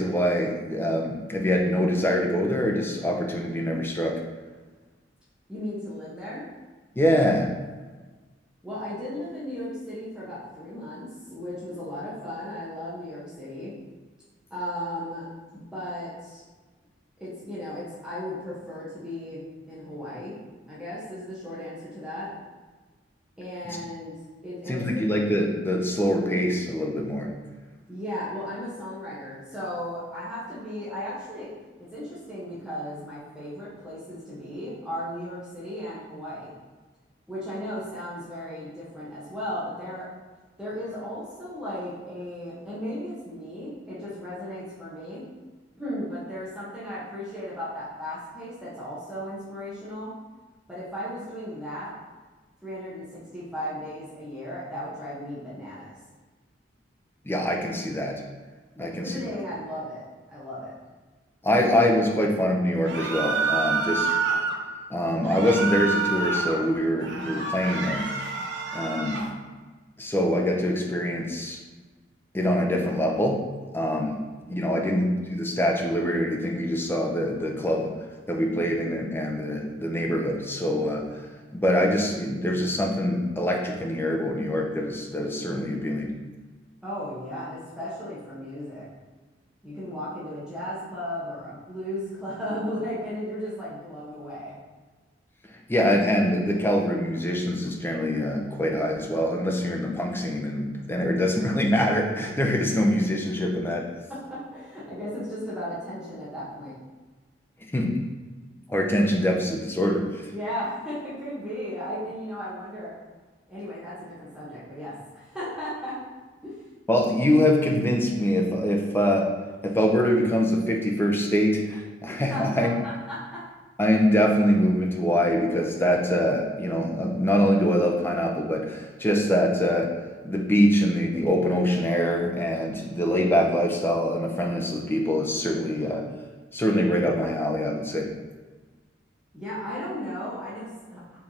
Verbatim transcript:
Why, um, have you had no desire to go there, or just opportunity never struck? You mean to live there? Yeah. Well, I did live in New York City for about three months, which was a lot of fun. I love New York City. Um, but it's, you know, it's, I would prefer to be in Hawaii, I guess, is the short answer to that. And it seems like you like the, the slower pace a little bit more. Yeah, well, I'm a songwriter, so I have to be, I actually, it's interesting because my favorite places to be are New York City and Hawaii, which I know sounds very different as well, but there, there is also like a, and maybe it's me, it just resonates for me, but there's something I appreciate about that fast pace that's also inspirational. But if I was doing that three hundred sixty-five days a year, that would drive me bananas. Yeah, I can see that. I can see that. I love it. I love it. I, I was quite fond of New York as well. Um, just um, I wasn't there as a tourist, so we were we were playing there. Um, so I got to experience it on a different level. Um, you know, I didn't do the Statue of Liberty or anything. We just saw the, the club that we played in and the, the neighborhood. So, uh, but I just there's just something electric in the air about New York that is that is certainly appealing. Oh yeah, especially for music. You can walk into a jazz club or a blues club, like, and you're just like blown away. Yeah, and, and the caliber of musicians is generally uh, quite high as well, unless you're in the punk scene, and then it doesn't really matter. There is no musicianship in that. I guess it's just about attention at that point. Or attention deficit disorder. Yeah, it could be. I, and you know, I wonder. Anyway, that's a different subject, but yes. Well, you have convinced me. If if uh, if Alberta becomes the fifty-first state, I, I am definitely moving to Hawaii, because that uh, you know, not only do I love pineapple, but just that uh, the beach and the, the open ocean air and the laid back lifestyle and the friendliness of the people is certainly uh, certainly right up my alley, I would say. Yeah, I don't know. I just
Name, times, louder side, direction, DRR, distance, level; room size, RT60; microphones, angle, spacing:
voice 1, 0.0-4.2 7.0-7.5 23.7-23.8 24.7-27.3 57.3-58.2 58.8-59.2 61.4-64.1 64.9-68.1 68.7-69.3 70.0-71.6 72.3-73.4 73.7-74.2 74.5-77.9 78.3-81.1 81.5-86.1 95.7-103.9 107.7-108.0 108.7-110.3 116.9-119.3 119.6-122.7 123.8-129.9 130.2-136.0 136.5-138.1, equal, 10° left, 1 dB, 0.5 m, -24 dB
voice 2, 5.5-6.5 8.6-13.8 14.5-15.3 15.5-16.4 17.2-20.4 20.6-22.3 23.4-25.0 27.9-31.5 31.8-36.5 37.3-40.1 40.6-45.3 45.8-50.1 50.7-51.9 52.6-55.9 58.7-60.0 60.3-60.7 61.4-61.6 74.6-74.8 86.8-88.9 89.6-94.6 104.1-106.8 110.2-112.9 113.5-116.0 116.4-116.6 122.1-123.4 139.3-141.2, equal, 5° right, -10 dB, 1.0 m, -35 dB
sound 1, 62.8-64.6 65.2-66.6 67.0-69.3, right 4 dB, 75° right, 0.6 m, -28 dB
4.6 x 3.3 x 2.8 m, 1.3 s
head